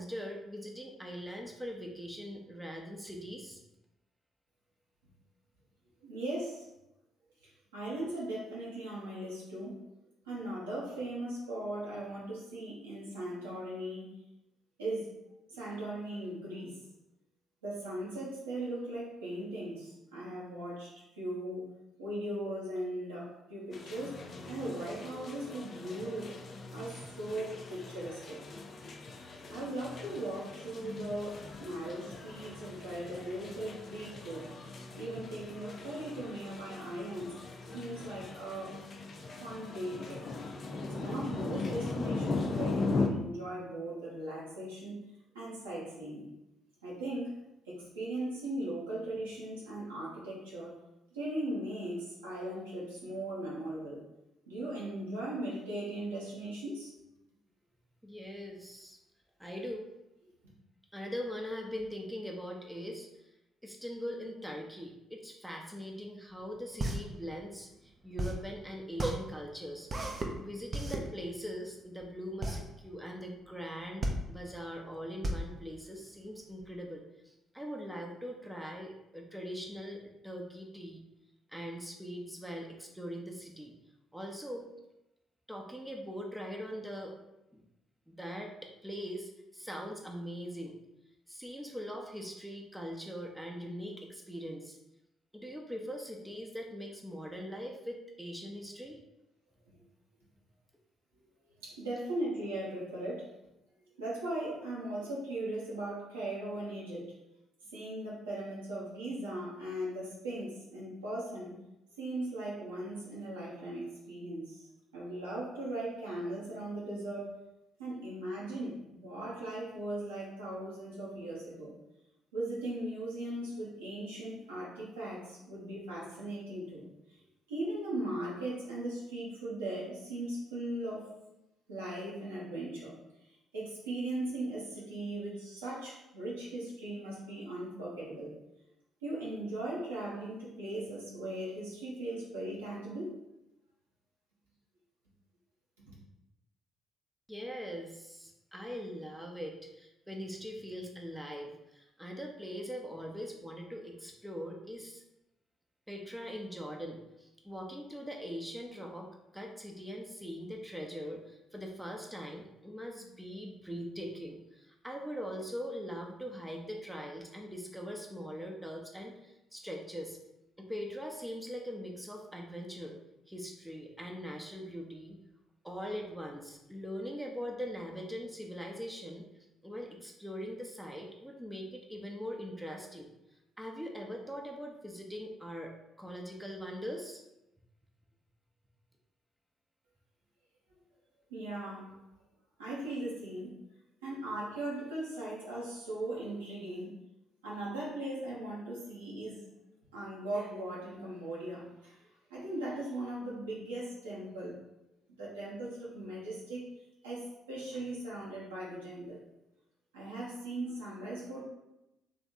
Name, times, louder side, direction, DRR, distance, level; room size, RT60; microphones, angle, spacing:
voice 1, 0.0-3.6 58.0-59.0 59.4-59.9 60.9-63.1 63.6-69.9 70.4-81.0 81.5-83.7 84.1-84.7 85.5-87.2 87.5-87.6 88.1-90.8 91.3-94.8 95.3-99.0 147.3-155.0 155.9-170.2 170.6-173.0 173.3-175.2 175.6-179.3 179.6-183.1 183.6-187.2, equal, 5° right, 1 dB, 0.8 m, -42 dB
voice 2, 6.0-6.6 7.4-9.8 10.2-14.1 14.8-15.1 15.5-16.7 17.6-21.7 22.0-24.2 24.5-26.3 26.7-28.4 29.5-34.4 35.0-37.4 37.7-38.8 39.4-40.2 40.8-45.0 45.3-46.2 46.8-47.3 47.6-50.7 51.1-54.0 54.5-56.9 101.6-103.3 104.0-107.1 107.7-111.5 111.9-114.6 114.9-117.3 117.8-121.7 122.3-126.8 127.1-127.2 127.5-131.1 131.7-132.9 133.5-138.3 139.0-143.1 191.3-191.9 192.6-193.5 194.0-196.9 197.4-199.4 199.9-204.5 205.1-206.6 207.0-209.2 209.9-211.4, right 1 dB, 75° right, -6 dB, 1.2 m, -38 dB
sound 1, 23.7-43.1, left 3 dB, 45° left, 0.5 m, -39 dB
sound 2, 66.3-76.7, right 1 dB, 35° right, 0.7 m, -36 dB
3.5 x 3.3 x 4.1 m, 0.91 s
figure-of-eight pair, 45°, 0 cm